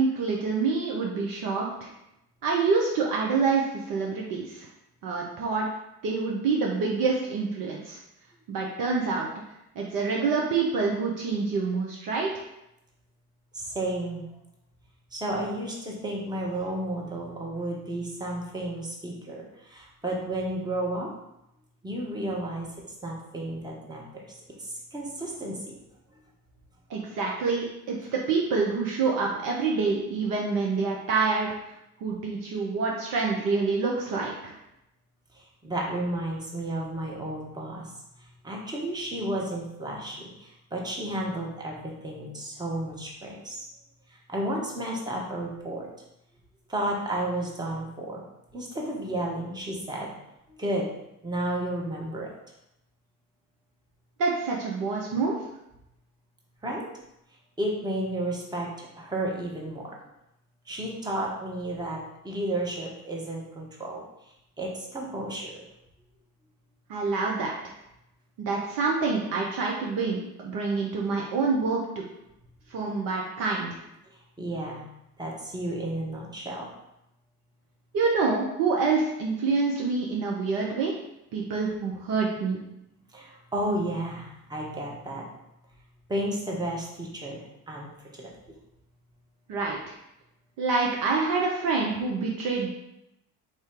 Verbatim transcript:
think little me would be shocked. I used to idolize the celebrities, uh, thought they would be the biggest influence. But turns out it's the regular people who change you most, right? Same. So I used to think my role model would be some famous speaker. But when you grow up, you realize it's not fame that matters, it's consistency. Exactly. It's the people who show up every day even when they are tired who teach you what strength really looks like. That reminds me of my old boss. Actually, she wasn't flashy, but she handled everything with so much grace. I once messed up a report, thought I was done for. Instead of yelling, she said, "Good, now you remember it." That's such a boss move. Right? It made me respect her even more. She taught me that leadership isn't control, it's composure. I love that. That's something I try to bring, bring into my own work too. Firm but kind. Yeah, that's you in a nutshell. You know who else influenced me in a weird way? People who hurt me. Oh, yeah, I get that. Pain's the best teacher, unfortunately. Right. Like I had a friend who betrayed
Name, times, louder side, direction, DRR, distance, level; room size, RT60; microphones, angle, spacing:
voice 1, 0.0-1.9 2.4-4.7 5.0-5.7 6.0-8.0 8.5-9.3 9.8-12.4 26.9-31.5 32.0-34.6 54.2-55.4 66.9-67.7 68.5-72.1 72.7-73.8 77.9-81.0 81.3-82.6 89.5-90.0 90.6-92.7, right 4 dB, 45° right, -2 dB, 0.6 m, -27 dB
voice 2, 13.5-14.3 15.1-21.1 21.8-22.7 23.0-24.0 24.6-25.7 35.6-37.9 38.4-43.6 44.3-45.9 46.7-48.2 48.5-50.1 50.6-50.9 51.2-52.3 56.6-56.8 57.6-59.9 60.7-64.0 64.6-65.6 74.4-74.8 75.2-76.7 83.1-85.2 86.1-87.4 87.7-87.9 88.2-88.3, right 1 dB, 10° right, -3 dB, 0.9 m, -32 dB
3.7 x 2.6 x 3.5 m, 0.86 s
figure-of-eight pair, 50°, 46 cm